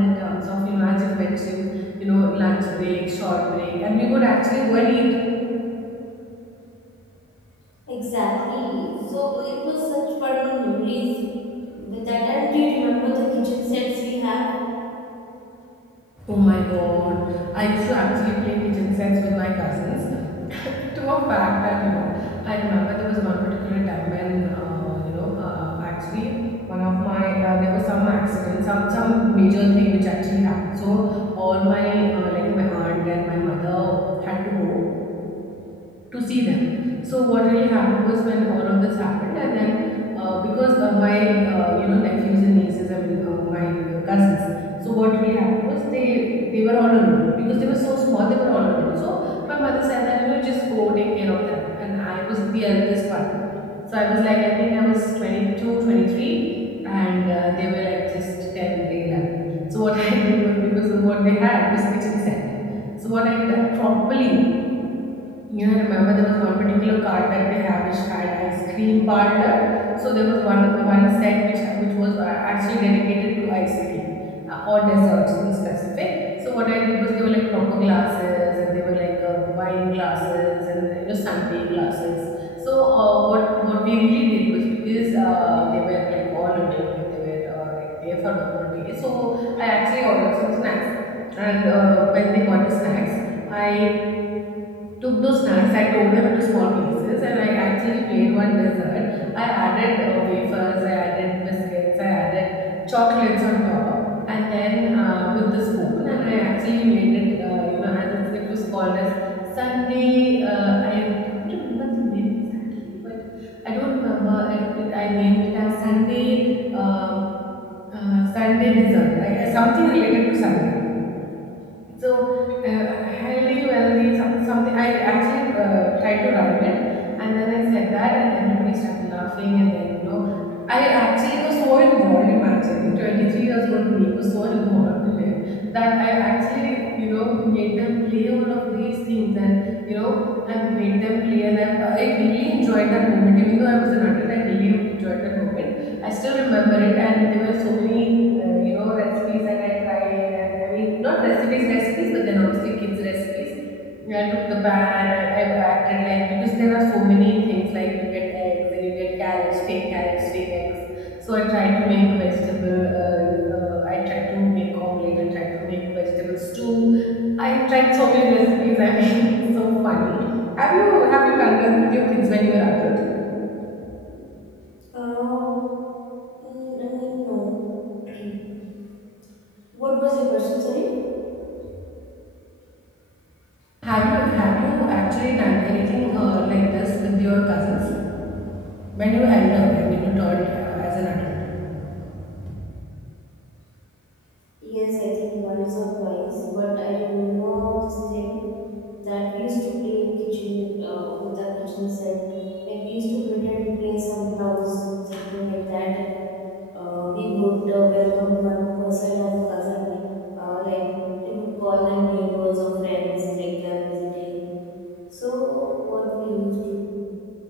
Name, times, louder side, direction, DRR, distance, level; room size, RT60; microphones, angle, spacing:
voice 1, 0.0-5.2 8.1-8.2 16.2-34.9 36.1-36.8 37.1-44.5 44.8-53.3 53.9-56.5 56.8-58.3 58.5-59.4 59.7-62.5 63.0-64.5 65.5-74.1 74.5-76.2 76.4-82.2 82.7-90.8 91.3-93.1 93.5-94.0 95.0-109.1 109.6-113.1 113.6-117.3 117.9-120.8 121.9-126.8 127.2-130.3 130.7-153.5 154.0-160.7 161.0-167.1 167.4-170.3 170.6-173.1 183.8-188.0 188.6-191.8 192.1-192.3, equal, 5° right, -7 dB, 0.5 m, -20 dB
voice 2, 7.9-11.1 11.7-14.5 174.1-174.2 174.9-175.6 176.4-177.6 178.1-178.3 179.7-181.0 191.9-192.1 194.6-198.4 199.0-202.2 202.7-204.8 205.1-206.1 206.7-209.9 210.3-214.5 215.1-216.8, equal, 55° left, -5 dB, 0.9 m, -24 dB
4.4 x 2.8 x 3.6 m, 3.0 s
head